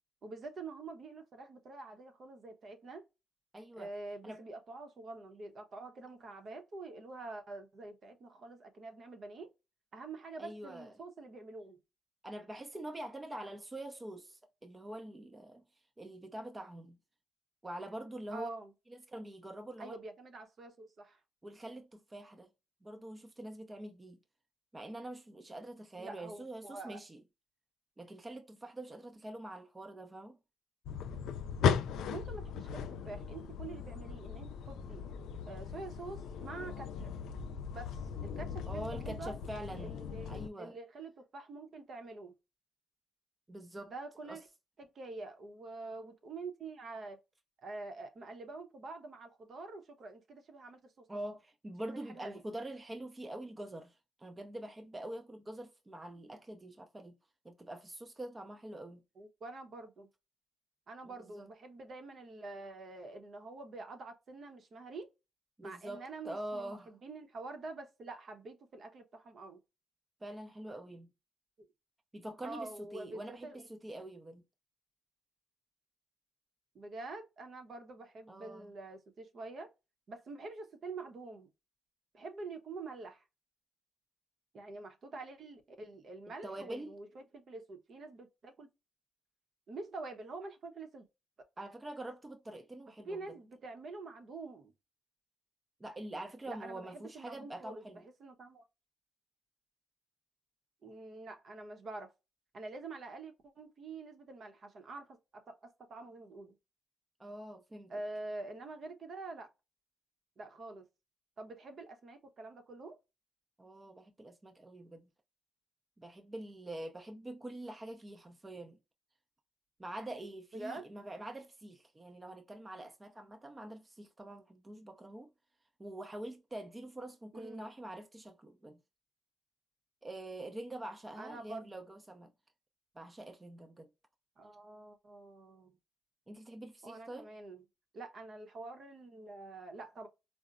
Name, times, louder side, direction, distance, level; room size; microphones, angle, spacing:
voice 1, 0.2-3.0 3.8-9.5 9.9-11.8 18.3-18.7 19.8-21.2 26.0-27.0 32.1-35.0 35.4-37.1 37.7-39.3 39.8-42.3 43.9-44.4 44.8-47.2 47.6-51.1 51.9-52.4 59.2-60.1 60.9-65.1 65.6-69.6 72.4-73.6 76.7-79.7 80.1-81.5 82.1-83.2 84.5-88.7 89.7-91.0 93.0-94.7 96.5-98.6 100.8-102.1 102.5-106.5 107.9-109.5 110.4-110.9 111.4-113.0 120.5-120.9 127.3-127.7 131.2-131.7 134.4-135.7 136.8-137.6 137.9-140.1, right 3 dB, 50° right, 0.7 m, -46 dB
voice 2, 3.5-3.9 4.2-4.4 10.4-10.9 12.2-15.6 16.0-17.0 17.6-18.5 19.1-19.9 21.4-22.5 22.8-24.2 24.7-27.2 28.0-30.4 38.7-40.0 40.3-40.7 43.5-43.9 44.2-44.4 51.1-57.2 57.4-59.0 61.0-61.5 65.6-66.9 70.2-71.1 72.1-74.4 78.3-78.7 86.4-87.0 91.6-93.2 95.8-98.0 107.2-107.9 113.6-115.1 116.0-118.8 119.8-125.3 125.8-128.8 130.0-132.3 133.0-133.9 136.3-137.3, right 1 dB, 20° right, 0.5 m, -45 dB
sound 1, 30.9-40.5, left 7 dB, 80° left, 0.3 m, -37 dB
3.9 x 2.0 x 2.4 m
cardioid pair, 90°, 0 cm